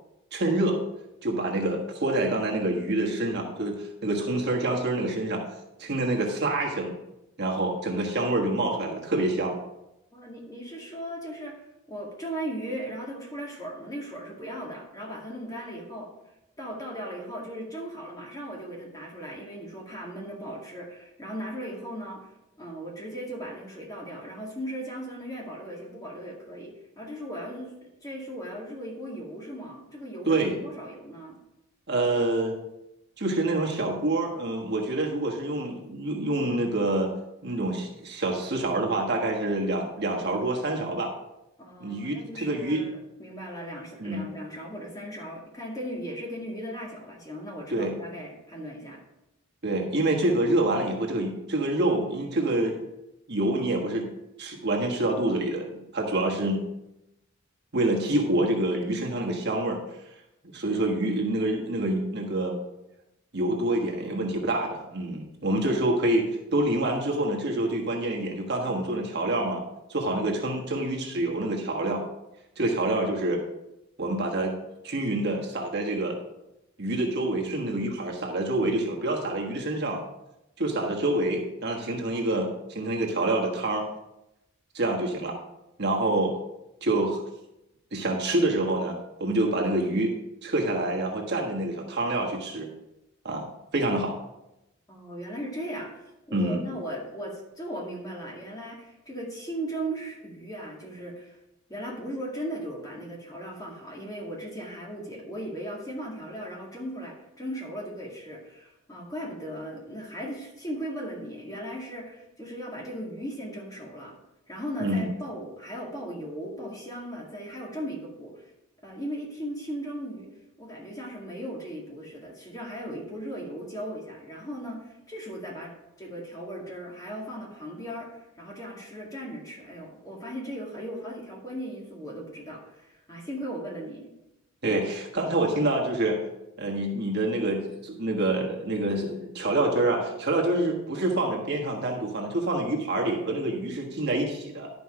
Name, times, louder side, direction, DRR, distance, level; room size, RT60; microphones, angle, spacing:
voice 1, 0.3-0.8 1.2-5.4 5.8-6.9 7.4-9.6 30.3-30.5 31.9-32.5 33.2-37.1 37.4-41.1 41.8-42.8 44.0-44.2 47.7-48.0 49.6-52.8 53.3-54.1 54.4-56.6 57.7-59.8 60.5-62.5 63.3-69.6 69.9-72.0 72.6-73.4 74.0-74.5 74.8-76.2 76.8-80.0 80.6-83.8 84.7-85.3 85.8-86.4 86.8-87.2 87.9-90.1 90.4-92.7 93.2-93.5 93.7-94.2 96.3-96.6 114.8-115.0 134.6-136.2 136.6-144.7, right 2 dB, 55° right, 0 dB, 1.5 m, -27 dB
voice 2, 10.1-11.6 11.9-16.1 16.6-22.2 22.6-31.4 41.6-49.0 94.9-101.4 101.7-114.2 114.5-118.4 118.8-120.3 120.6-134.1, equal, 20° left, -2 dB, 2.1 m, -37 dB
11.5 x 5.1 x 4.9 m, 0.89 s
head